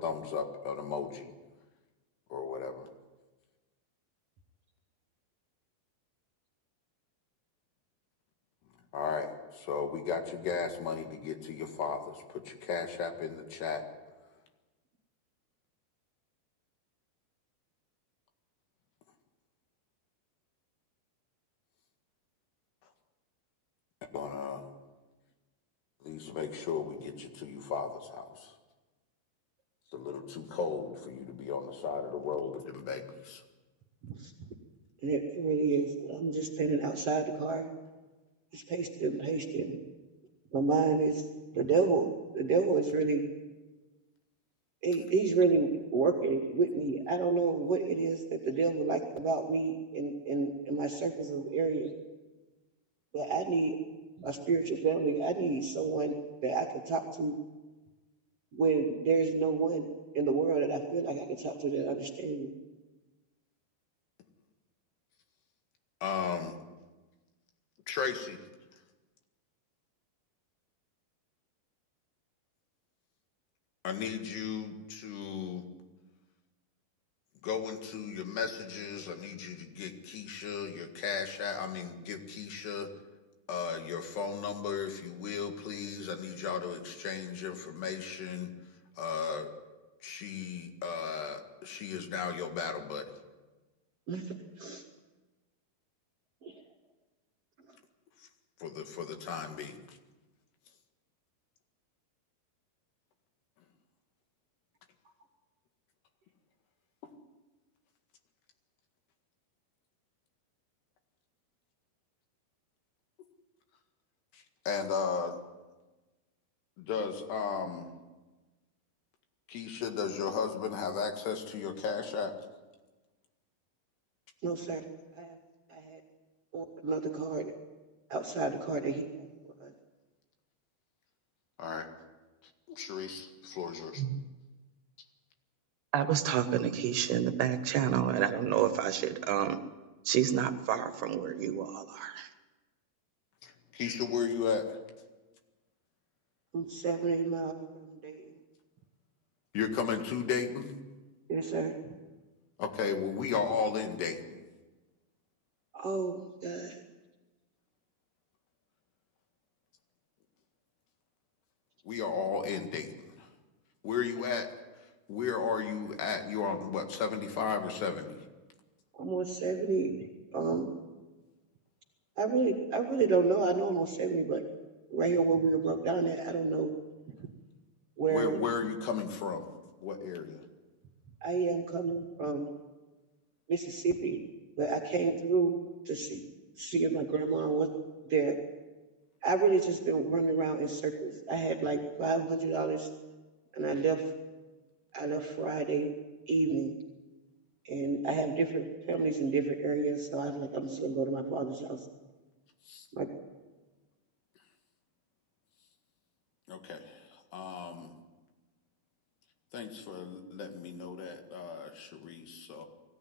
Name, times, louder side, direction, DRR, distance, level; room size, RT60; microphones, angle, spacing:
voice 1, 0.0-1.3 2.3-2.9 8.9-13.8 24.1-24.7 26.0-28.5 29.9-33.4 66.0-66.5 67.9-68.4 73.8-75.6 77.4-82.9 83.5-88.5 89.0-89.5 90.0-93.1 98.2-98.3 98.6-100.0 114.3-115.4 116.8-117.9 119.5-122.3 128.6-128.7 131.6-131.9 132.7-134.0 143.4-144.8 149.5-150.7 152.6-154.4 161.8-162.9 163.2-163.3 163.8-164.5 165.1-168.2 178.1-179.5 179.8-180.4 202.7-202.9 206.5-207.9 209.5-212.7, left 6 dB, 75° left, 5 dB, 4.0 m, -35 dB
voice 2, 34.0-34.5 35.0-37.7 38.5-39.8 40.5-41.3 41.5-43.2 44.8-51.9 53.1-53.8 54.2-56.1 56.4-57.4 58.5-59.9 60.1-62.5 94.1-94.2 94.6-94.8 96.4-96.5 124.4-124.8 125.2-125.4 125.7-126.0 126.5-127.5 128.1-129.3 129.6-129.7 146.5-148.2 151.3-151.8 155.7-156.8 169.0-170.1 170.3-170.7 172.2-174.4 174.9-176.7 177.2-177.3 178.0-178.4 181.2-182.5 183.5-184.2 184.6-186.2 186.6-187.7 188.1-188.3 189.2-192.9 193.5-194.1 194.9-195.9 196.3-196.7 197.6-201.9 202.9-203.1, right 4 dB, 55° right, 2 dB, 1.9 m, -30 dB
voice 3, 135.9-139.6 140.1-142.3, right 10 dB, 75° right, 10 dB, 2.9 m, -29 dB
21.5 x 16.0 x 9.7 m, 1.2 s
omnidirectional pair, 4.8 m